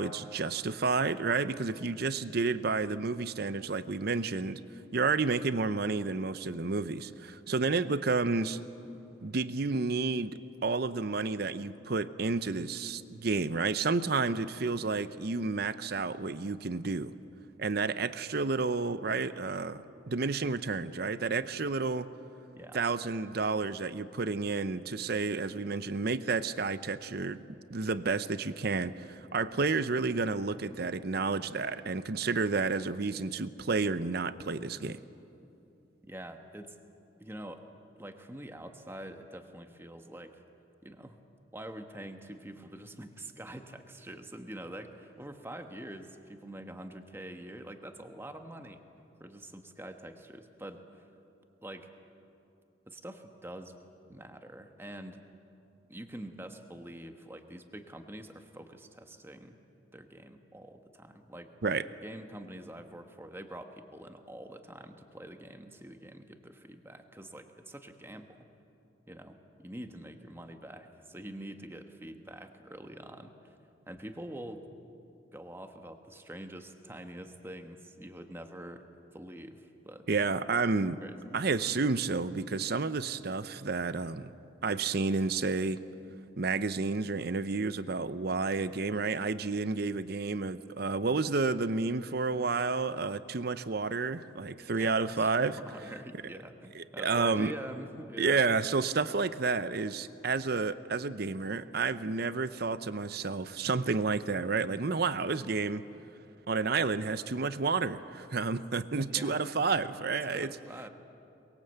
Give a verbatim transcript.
it's justified, right? Because if you just did it by the movie standards, like we mentioned, you're already making more money than most of the movies. So then it becomes, did you need all of the money that you put into this game, right? Sometimes it feels like you max out what you can do. And that extra little, right, uh, diminishing returns, right? That extra little yeah. thousand dollars that you're putting in to say, as we mentioned, make that sky texture the best that you can. Are players really going to look at that, acknowledge that, and consider that as a reason to play or not play this game? Yeah, it's, you know, like from the outside, it definitely feels like, you know, why are we paying two people to just make sky textures? And, you know, like over five years, people make one hundred K a year. Like, that's a lot of money for just some sky textures. But, like, that stuff does matter. And you can best believe, like, these big companies are focus testing their game all the time. Like, right. game companies I've worked for, they brought people in all the time to play the game and see the game and give their feedback. Because, like, it's such a gamble. You know, you need to make your money back, so you need to get feedback early on. And people will go off about the strangest, tiniest things you would never believe. But yeah, I'm. Crazy. I assume so, because some of the stuff that um, I've seen in, say, magazines or interviews about why a game, right? I G N gave a game of, uh, what was the, the meme for a while? Uh, too much water, like three out of five. yeah. Um, yeah, so stuff like that is, as a as a gamer, I've never thought to myself something like that, right? Like, wow, this game on an island has too much water. Um, two out of five, right? It's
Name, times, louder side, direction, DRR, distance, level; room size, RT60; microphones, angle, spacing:
voice 1, 0.0-4.6 4.9-8.6 9.2-17.1 17.6-22.1 22.7-35.0 61.6-61.8 80.1-81.0 81.3-84.3 84.6-85.8 86.4-95.6 96.7-97.5 98.2-105.8 106.5-110.5, right 4 dB, 55° right, 14 dB, 0.7 m, -30 dB
voice 2, 36.0-36.8 37.2-37.7 38.0-40.4 40.8-41.2 41.5-48.8 49.2-51.0 51.6-51.9 52.9-53.7 54.1-55.2 55.9-59.6 59.9-61.5 62.0-68.5 69.1-73.5 73.9-74.7 75.3-78.8 79.1-80.0 81.0-81.3 94.8-95.3 95.6-98.4 109.0-109.5 109.8-109.9 110.2-110.9, right 1 dB, 10° right, 6 dB, 1.2 m, -45 dB
23.0 x 21.5 x 8.0 m, 2.8 s
head